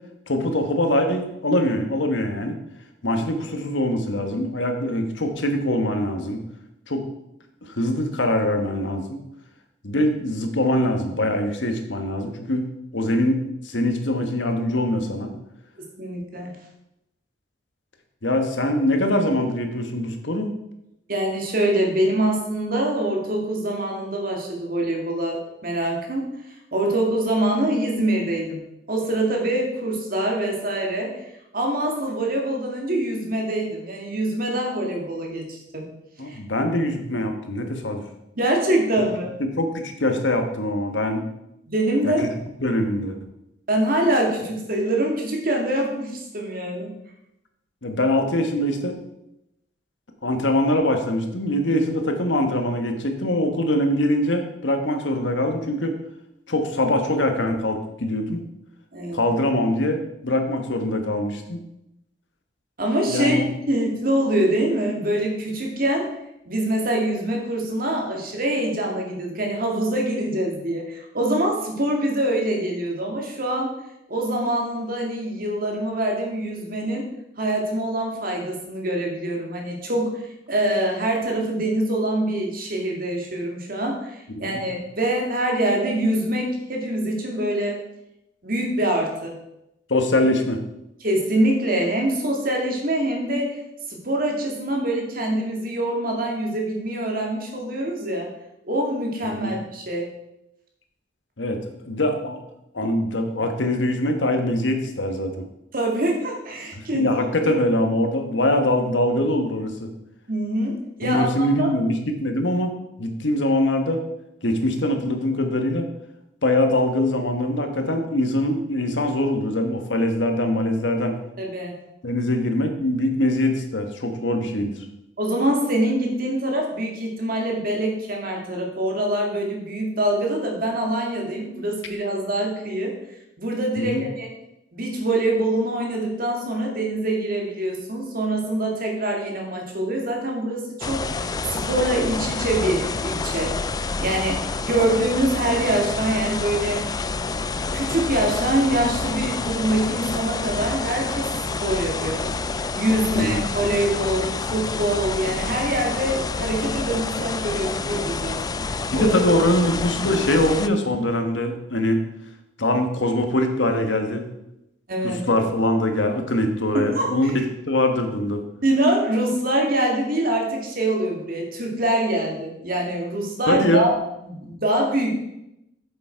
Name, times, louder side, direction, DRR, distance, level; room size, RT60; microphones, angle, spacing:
voice 1, 0.3-2.6 3.0-6.4 6.9-7.1 7.6-9.2 9.8-15.3 18.2-20.5 36.2-38.0 39.4-41.3 42.0-42.1 42.6-43.2 47.8-49.0 50.2-56.0 56.5-58.4 59.1-61.6 63.1-63.4 84.3-84.6 89.9-90.6 99.2-99.6 101.4-102.4 102.7-105.4 106.9-109.9 111.0-112.7 113.0-114.0 114.4-115.9 116.4-121.2 122.0-124.7 133.8-134.0 153.1-153.4 158.8-162.0 162.6-164.3 165.0-168.4 173.5-173.9, left 1 dB, 90° left, 6 dB, 1.3 m, -23 dB
voice 2, 16.0-16.5 21.1-26.2 26.7-28.6 28.9-31.2 31.5-35.9 36.3-36.4 38.3-39.3 41.7-42.2 43.7-46.9 58.9-59.2 62.8-66.1 66.5-73.7 74.1-77.0 77.4-87.8 88.4-89.4 91.0-93.6 94.0-98.3 98.6-100.1 105.7-107.0 107.4-107.6 110.3-111.7 121.4-121.8 125.2-132.9 133.4-134.3 134.7-143.6 144.0-146.8 147.7-152.2 152.7-159.1 164.9-165.2 166.7-167.4 168.6-173.9 174.2-175.1, right 1 dB, 50° right, 1 dB, 2.2 m, -24 dB
sound 1, 140.8-160.7, left 4 dB, 20° left, 0.3 m, -28 dB
8.8 x 7.1 x 4.6 m, 0.84 s
head